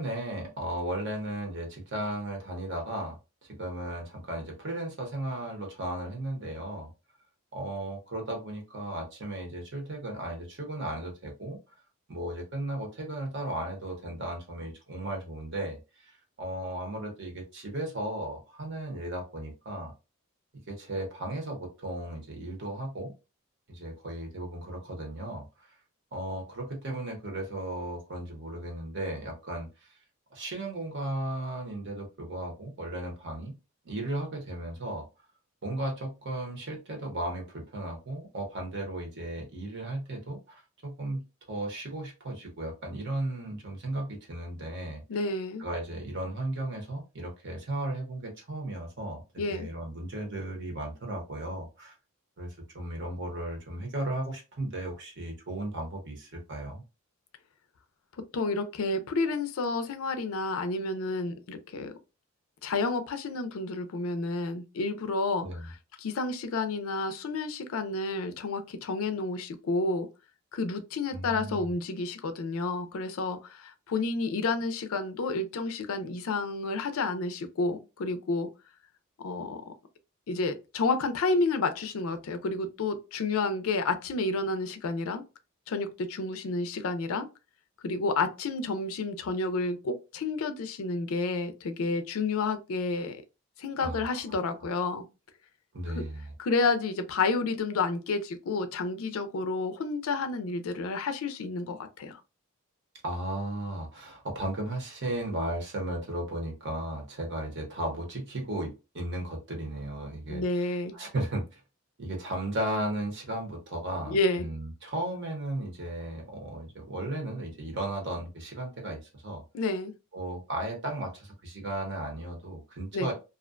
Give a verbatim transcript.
네. 어 원래는 이제 직장을 다니다가 지금은 잠깐 이제 프리랜서 생활로 전환을 했는데요. 어 그러다 보니까 아침에 이제 출퇴근 아 이제 출근을 안 해도 되고 뭐 이제 끝나고 퇴근을 따로 안 해도 된다는 점이 정말 좋은데 어 아무래도 이게 집에서 하는 일이다 보니까 이게 제 방에서 보통 이제 일도 하고 이제 거의 대부분 그렇거든요. 어 그렇기 때문에 그래서 그런지 모르겠는데 약간 쉬는 공간인데도 불구하고 원래는 방이 일을 하게 되면서 뭔가 쪼끔 쉴 때도 마음이 불편하고 어 반대로 이제 일을 할 때도 쪼끔 더 쉬고 싶어지고 약간 이런 좀 생각이 드는데 네. 제가 이제 이런 환경에서 이렇게 생활을 해본 게 처음이어서 되게 예. 이런 문제들이 많더라고요. 그래서 좀 이런 거를 좀 해결을 하고 싶은데 혹시 좋은 방법이 있을까요? 보통 이렇게 프리랜서 생활이나 아니면은 이렇게 자영업 하시는 분들을 보면은 일부러 네. 기상 시간이나 수면 시간을 정확히 정해 놓으시고 그 루틴에 따라서 음. 움직이시거든요. 그래서 본인이 일하는 시간도 일정 시간 이상을 하지 않으시고 그리고 어 이제 정확한 타이밍을 맞추시는 것 같아요. 그리고 또 중요한 게 아침에 일어나는 시간이랑 저녁 때 주무시는 시간이랑 그리고 아침, 점심, 저녁을 꼭 챙겨 드시는 게 되게 중요하게 생각을 아. 하시더라고요. 그 네. 그래야지 이제 바이오 리듬도 안 깨지고 장기적으로 혼자 하는 일들을 하실 수 있는 것 같아요. 아. 어 방금 하신 말씀을 들어보니까 제가 이제 다 못 지키고 있 있는 것들이네요. 이게 네. 사실은 이게 잠자는 시간부터가 예. 음 처음에는 이제 어 이제 원래는 이제 일어나던 그 시간대가 있어서 네. 어 아예 딱 맞춰서 그 시간은 아니어도 네. 근처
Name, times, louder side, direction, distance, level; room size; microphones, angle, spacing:
voice 1, 0.0-3.2 3.6-6.9 7.5-11.6 12.1-19.9 20.7-23.1 23.7-25.7 26.1-29.9 30.3-33.5 33.8-35.1 35.6-41.2 41.5-45.0 45.6-49.2 49.5-51.9 52.4-52.5 52.7-56.8 65.4-65.7 71.1-71.7 93.8-94.2 95.7-96.3 103.0-111.6 112.0-119.4 120.1-123.1, right 1 dB, 50° right, 0.8 m, -35 dB
voice 2, 45.1-45.6 49.4-49.7 58.3-61.9 62.6-65.7 66.0-70.1 70.5-78.5 79.2-79.7 80.3-85.2 85.7-87.3 87.8-93.2 93.6-95.0 95.9-96.0 96.4-102.2 110.3-110.9 114.1-114.5 119.5-119.9 122.9-123.1, left 3 dB, 70° left, 0.4 m, -30 dB
2.4 x 2.2 x 2.4 m
head